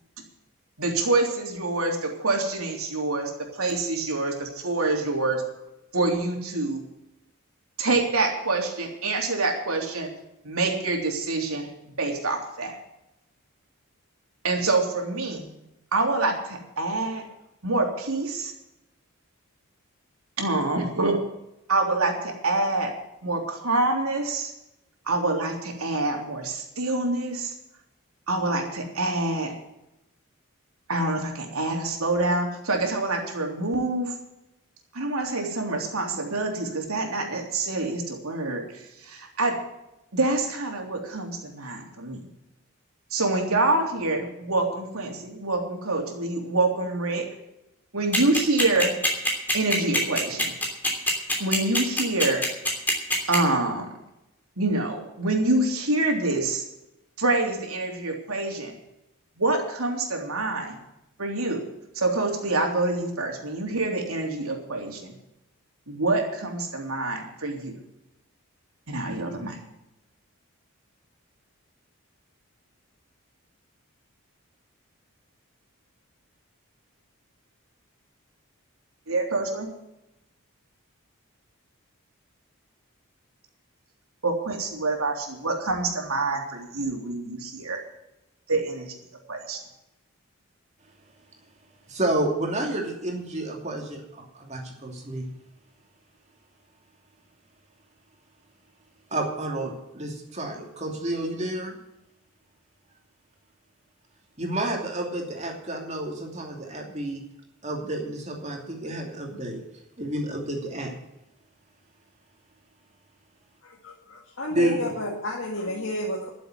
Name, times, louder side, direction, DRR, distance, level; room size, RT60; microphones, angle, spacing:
voice 1, 0.8-5.4 5.9-6.8 7.8-10.1 10.4-11.7 12.0-12.8 14.4-15.5 15.9-17.2 17.6-18.5 20.4-21.2 21.7-22.9 23.2-24.5 25.1-27.5 28.3-29.5 30.9-34.1 34.9-39.6 40.1-42.2 43.1-47.3 47.9-49.0 49.5-50.5 51.4-52.4 53.3-53.9 54.6-56.6 57.2-58.8 59.4-60.8 61.2-61.6 61.9-65.1 65.9-67.7 68.9-69.6 79.1-79.7 84.2-87.8 88.5-88.9 89.3-89.6, right 2 dB, 80° right, 1 dB, 3.4 m, -26 dB
sound 1, 48.1-53.4, left 1 dB, 10° left, 3.1 m, -23 dB
voice 2, 91.9-95.3 99.1-101.8 104.4-107.2 107.6-109.6 110.0-110.9 114.5-115.0, right 1 dB, 30° right, 1 dB, 2.8 m, -30 dB
voice 3, 113.6-116.3, left 1 dB, 55° left, -2 dB, 2.2 m, -31 dB
12.5 x 7.7 x 9.4 m, 0.86 s
head